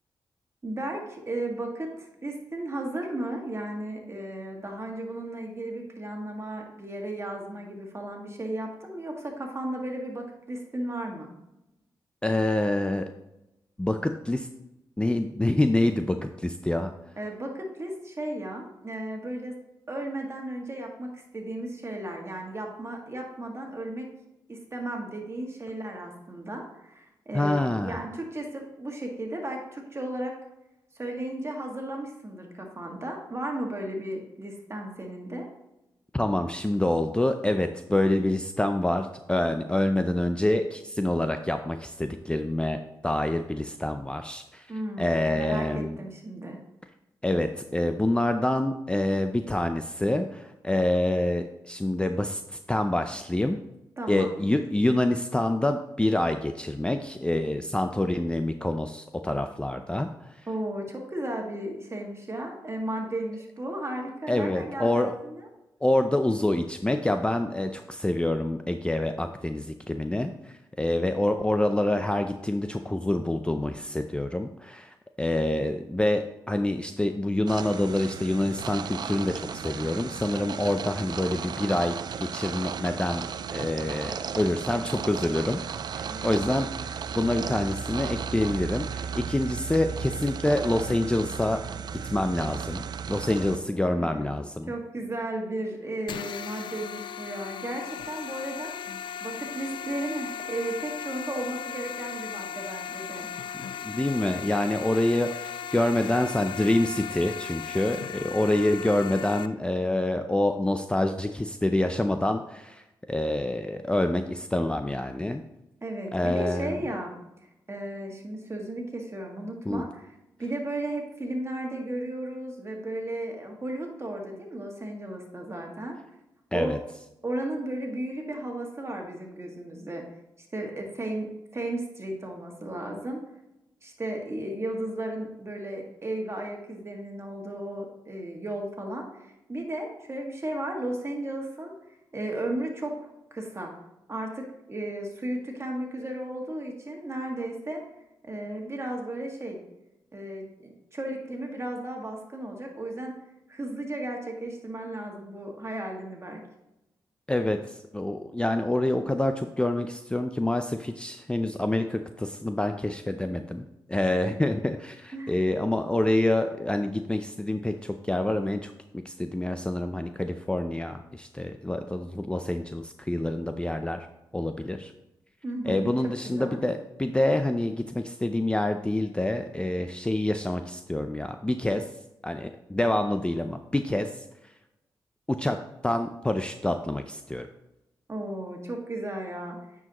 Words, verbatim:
Berk, eee, bucket listin hazır mı? Yani eee, daha önce bununla ilgili bir planlama, bir yere yazma gibi falan bir şey yaptın mı? Yoksa kafanda böyle bir bucket listin var mı? Ee, bucket list ne, ne, neydi bucket list ya? Eee, bucket list şey ya, eee, böyle ölmeden önce yapmak istediğimiz şeyler. Yani yapma yapmadan ölmek istemem dediğin şeyler aslında. Eee, yani Ha, Türkçesi bu şekilde. Belki Türkçe olarak söyleyince hazırlamışsındır kafanda. Var mı böyle bir listen senin de? tamam şimdi oldu. Evet böyle bir listem var. Yani ölmeden önce kesin olarak yapmak istediklerime dair bir listem var. Hmm, merak Ee, ettim şimdi. evet e, bunlardan e, bir tanesi. E, şimdi basitten başlayayım. E, Tamam. Yu- Yunanistan'da bir ay geçirmek. E, Santorini, Mikonos o taraflarda. Oo, çok güzel bir şeymiş ya. E, maddeymiş bu. Harika. Nereden Evet, geldi or aklına? orada uzo içmek. Ya ben e, çok seviyorum Ege ve Akdeniz iklimini. E, ve or oralara her gittiğimde çok huzur bulduğumu hissediyorum. E, ve hani işte bu Yunan adaları işte Yunanistan kültürünü de çok seviyorum. Sanırım orada hani böyle bir bir ay geçirmeden e, ölürsem çok üzülürüm. O yüzden buna bir tanesini ekleyebilirim. İkincisi kesinlikle Los Angeles'a gitmem lazım. Los Angeles'ı görmem lazım. Çok güzel bir e, maddeymiş bu ya. Gerçekten bu arada bucket listlerin e, pek çoğunda olması gereken bir madde bence de. Değil mi? Yani orayı görmeden sen Dream City çünkü e, orayı görmeden e, o nostaljik hisleri yaşamadan e, ölmek istemem yani. Evet, bir de E, şey ya, e, şimdi sözünü kesiyorum, hı, unutma. Bir de böyle hep filmlerde görüyoruz ve böyle Hollywood da orada değil mi? Los Angeles'ta zaten. O evet. oranın böyle büyülü bir havası var bizim gözümüzde. İşte e, Fame, Fame Street olması lazım. İşte e, yıldızların böyle el ve ayak izlerinin olduğu e, yol falan. Bir de şöyle bir şey var. Los Angeles'ın e, ömrü çok kısa. Artık e, suyu tükenmek üzere olduğu için neredeyse e, biraz böyle şey e, çöl iklimi biraz daha baskın olacak. O yüzden hızlıca gerçekleştirmen lazım bu hayalini belki. Evet, o- yani orayı o kadar çok görmek istiyorum ki maalesef hiç henüz Amerika kıtasını ben keşfedemedim. Eee, eee, ama oraya hani gitmek istediğim pek çok yer var ama en çok gitmek istediğim yer sanırım hani Kaliforniya, işte La- Los Angeles kıyılarında bir yerler olabilir. Hı Eee, hı, bunun çok dışında bir güzel. de bir de hani gitmek istediğim yer değil de eee, şeyi yaşamak istiyorum ya. Bir kez hani devamlı değil ama bir kez uçaktan paraşütle atlamak istiyorum. Oo, çok güzel ya.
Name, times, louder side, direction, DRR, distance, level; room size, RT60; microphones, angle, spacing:
voice 1, 0.6-11.3 17.2-19.5 19.9-24.1 24.5-30.3 30.9-35.5 44.7-46.6 54.0-54.3 60.5-65.5 86.1-86.4 93.4-98.7 99.2-103.3 115.8-117.2 117.7-120.0 120.4-126.0 126.5-126.7 127.2-130.0 130.5-133.2 133.8-141.7 142.1-143.7 144.1-147.8 148.2-149.6 150.1-153.1 153.5-156.4 165.1-165.3 175.4-175.9 176.2-176.6 188.1-189.6, right 1 dB, 30° right, 1 dB, 1.9 m, -35 dB
voice 2, 12.2-13.1 13.8-14.5 15.0-16.9 27.3-28.0 36.1-44.7 45.0-46.0 47.2-53.6 54.1-60.1 64.3-65.1 65.8-85.6 85.9-91.6 92.1-94.7 103.8-115.4 116.1-116.7 119.7-119.8 126.5-126.8 157.3-174.1 174.3-174.9 175.6-181.9 182.2-184.2 185.3-185.6 185.8-187.5, left 1 dB, 10° left, 7 dB, 0.5 m, -27 dB
sound 1, 77.5-93.6, right 7 dB, 55° right, 0.3 m, -35 dB
sound 2, 96.1-109.5, left 8 dB, 70° left, 0.4 m, -37 dB
9.5 x 4.7 x 3.0 m, 0.91 s
supercardioid pair, 50°, 9 cm